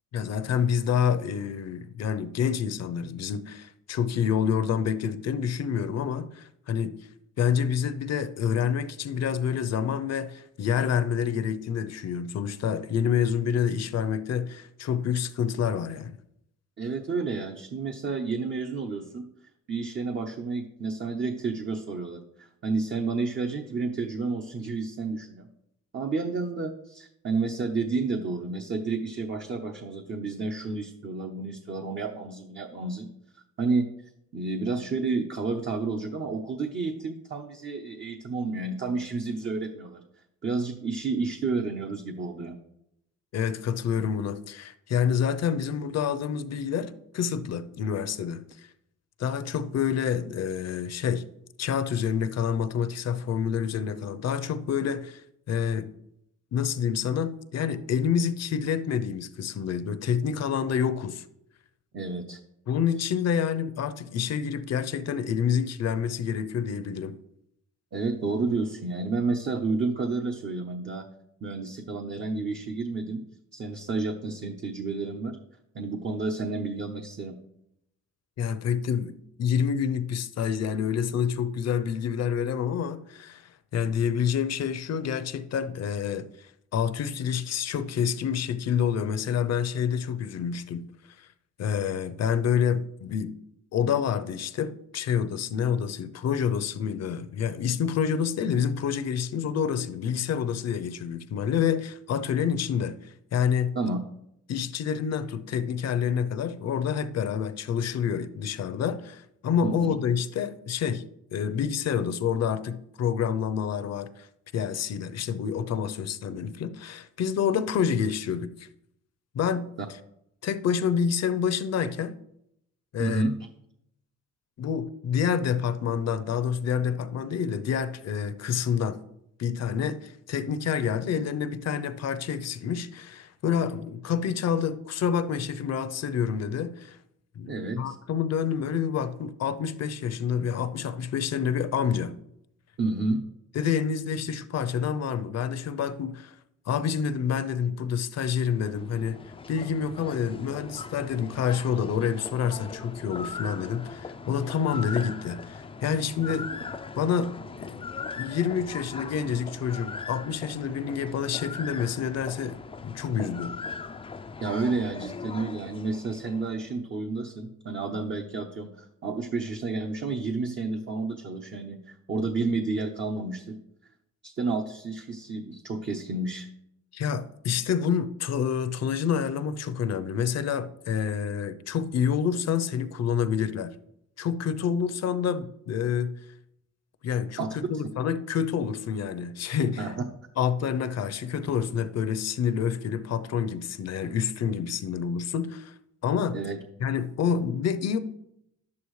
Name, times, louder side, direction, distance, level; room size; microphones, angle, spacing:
voice 1, 0.1-6.9 7.4-16.1 43.3-48.4 49.2-51.2 51.6-55.9 56.5-61.2 62.7-67.1 78.4-83.4 83.7-90.9 91.2-91.3 91.6-93.3 93.7-103.8 104.5-111.0 111.3-114.3 114.5-118.7 119.3-119.7 120.4-122.2 122.9-123.3 124.6-129.0 129.4-137.0 137.4-142.2 143.5-146.3 146.7-149.2 149.5-156.5 157.0-157.9 158.2-163.6 176.9-183.7 184.2-186.2 187.0-189.9 190.4-195.7 196.0-196.4 196.8-198.0, left 7 dB, 60° left, 0.7 m, -28 dB
voice 2, 16.8-19.2 19.7-25.5 25.9-33.1 33.6-33.9 34.3-40.0 40.4-42.6 61.9-62.4 67.9-71.1 71.4-73.2 73.5-75.4 75.7-77.4 103.7-104.0 109.6-109.9 123.0-123.3 137.5-138.0 142.8-143.2 164.4-173.6 174.2-176.5 187.4-187.5 189.8-189.9 196.3-196.6, right 3 dB, 40° right, 0.9 m, -30 dB
sound 1, 148.3-166.7, left 5 dB, 20° left, 0.4 m, -40 dB
11.0 x 8.4 x 3.2 m
cardioid pair, 90°, 30 cm